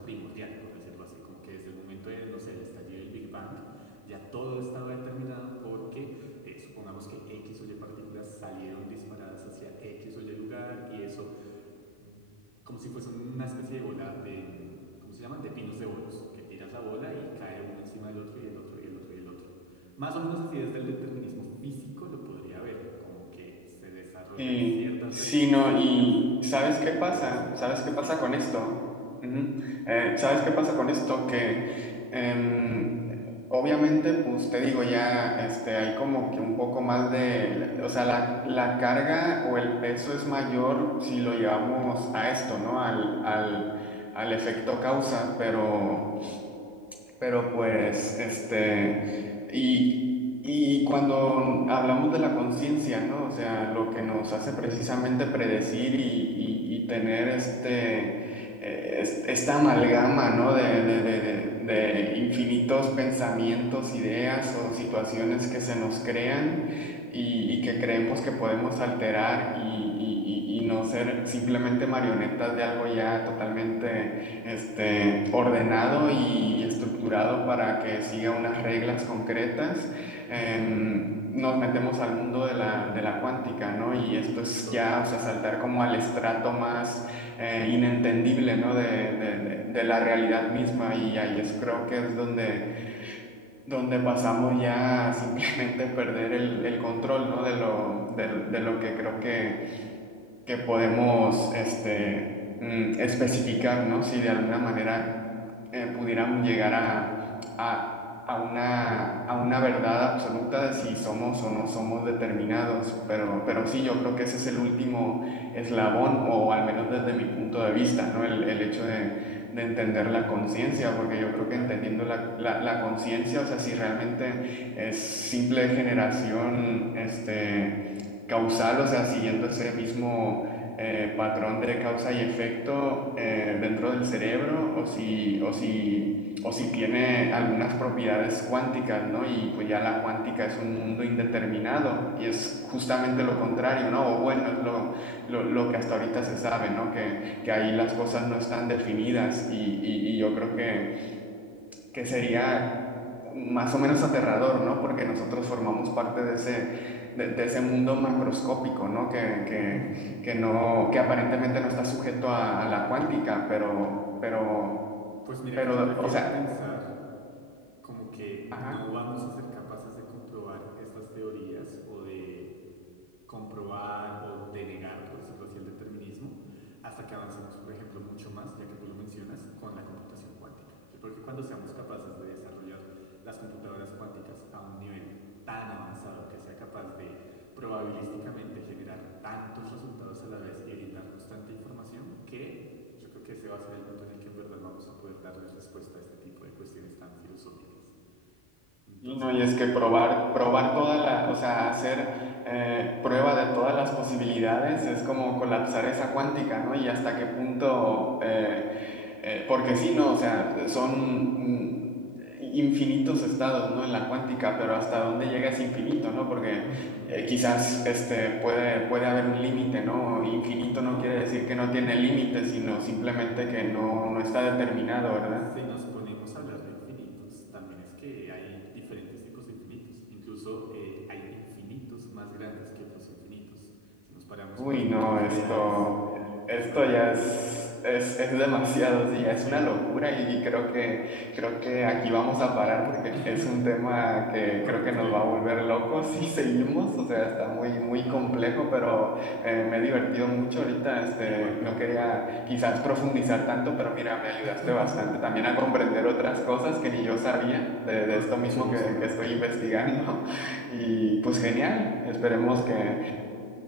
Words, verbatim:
primordial, por decirlo así, como que desde el momento de, no sé, el estallido del Big Bang, ya todo estaba determinado porque, eh, supongamos que X o Y partículas salieron disparadas hacia X o Y lugar, y eso, como si fuese una especie de bola de, ¿cómo se llaman? De pinos de bolos, que tiras la bola y cae uno encima del otro y el otro y el otro y el otro. Más o menos así desde el determinismo físico lo podría ver, como que se desarrolla y, ciertas... Sí, no, y ¿sabes qué pasa? ¿Sabes qué pasa con esto? Uh-huh. eh, ¿Sabes qué pasa con esto? Que eh, obviamente, pues te digo, ya este, hay como que un poco más de... O sea, la, la carga o el peso es mayor si lo llevamos a esto, ¿no? Al, al, al efecto causa, pero... Pero pues, este... Y, y cuando hablamos de la conciencia, ¿no? O sea, lo que nos hace precisamente predecir y, y, y tener este, esta amalgama, ¿no? de, de, de, de infinitos pensamientos, ideas o situaciones que se nos crean y, y que creemos que podemos alterar y, y, y no ser simplemente marionetas de algo ya totalmente este, ordenado y estructurado para que siga unas reglas concretas. Eh, nos metemos al mundo de la, de la cuántica, ¿no? Y esto es ya, o sea, saltar como al estrato más eh, inentendible, ¿no? de, de, de la realidad misma, y ahí es, creo que es donde, donde pasamos ya a simplemente perder el, el control, ¿no? de, lo, de, de lo que creo que, que podemos este, mm, especificar, ¿no? Si de alguna manera eh, pudiéramos llegar a, a A una, a una verdad absoluta de si somos o no somos determinados, pero, pero sí, yo creo que ese es el último eslabón, o al menos desde mi punto de vista, ¿no? el, el hecho de, de entender la conciencia, porque yo creo que entendiendo la, la, la conciencia, o sea, si realmente es simple generación este, causal, o sea, siguiendo ese mismo eh, patrón de causa y efecto eh, dentro del cerebro, o si... O si o si tiene algunas propiedades cuánticas, ¿no? Y pues ya la cuántica es un mundo indeterminado, y es justamente lo contrario, ¿no? O bueno, es lo, lo, lo que hasta ahorita se sabe, ¿no? Que, que ahí las cosas no están definidas, y, y, y yo creo que, que sería más o menos aterrador, ¿no? Porque nosotros formamos parte de ese... De, de ese mundo macroscópico, ¿no? Que, que, que, no, que aparentemente no está sujeto a, a la cuántica, pero... pero Pues mira, pero, o sea, pensar como que ajá. no vamos a ser capaces de comprobar estas teorías, o de comprobar o de negar, por decirlo así, el determinismo, hasta que avancemos, por ejemplo, mucho más, ya que tú lo mencionas, con la computación cuántica. Yo creo que cuando seamos capaces de desarrollar las computadoras cuánticas a un nivel tan avanzado que sea capaz de probabilísticamente generar tantos resultados a la vez y brindarnos tanta información, que yo creo que ese va a ser el punto en el que en verdad vamos a poder darles respuesta a este tipo de cuestiones tan filosóficas. Entonces, no, y es que probar, probar toda la, o sea, hacer eh, prueba de todas las posibilidades es como colapsar esa cuántica, ¿no? Y hasta qué punto, eh, eh, porque sí, no, o sea, son infinitos estados, ¿no? En la cuántica, pero hasta dónde llega ese infinito, ¿no? Porque eh, quizás este, puede, puede haber un límite, ¿no? Infinito no quiere decir que no tiene límite, sino simplemente que no, no está determinado, ¿verdad? Si nos ponemos a hablar de infinitos, también es que hay diferentes tipos de infinitos, incluso eh, hay infinitos más grandes que otros infinitos. Si nos paramos... Uy, no, esto, esto ya es... Es, es demasiado, sí, es una locura, y creo que, creo que aquí vamos a parar porque es un tema que creo que nos va a volver locos si seguimos, o sea, está muy, muy complejo, pero eh, me he divertido mucho ahorita, este, no quería quizás profundizar tanto, pero mira, me ayudaste bastante también a comprender otras cosas que ni yo sabía de, de esto mismo que, que estoy investigando, y pues genial, esperemos que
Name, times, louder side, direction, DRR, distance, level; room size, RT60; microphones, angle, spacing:
voice 1, 0.0-11.7 12.0-12.2 12.7-19.5 19.7-23.5 23.8-25.5 26.0-26.1 27.1-27.7 28.0-28.1 80.3-80.9 84.7-85.1 121.4-121.8 159.7-160.2 165.2-166.9 167.8-172.5 173.3-185.1 185.5-192.5 193.0-197.7 198.9-199.4 216.6-217.2 220.7-221.2 225.5-233.7 234.1-235.7 236.5-236.9 239.4-239.7 243.1-243.6 244.6-245.3 248.0-248.3 251.2-252.1 254.4-255.1 258.1-259.2, right 2 dB, 65° right, -1 dB, 1.6 m, -40 dB
voice 2, 24.4-24.7 25.1-28.7 29.2-32.9 33.5-46.4 47.2-50.0 50.4-93.2 93.7-99.9 100.5-102.2 102.6-105.1 105.7-107.1 107.6-107.9 108.3-127.9 128.3-136.1 136.4-151.1 151.9-152.7 153.2-159.8 160.2-164.8 165.6-166.3 168.5-168.8 199.0-211.7 212.3-225.4 234.6-263.1, equal, ahead, 1 dB, 0.8 m, -27 dB
16.0 x 6.9 x 4.0 m, 2.6 s
omnidirectional pair, 1.2 m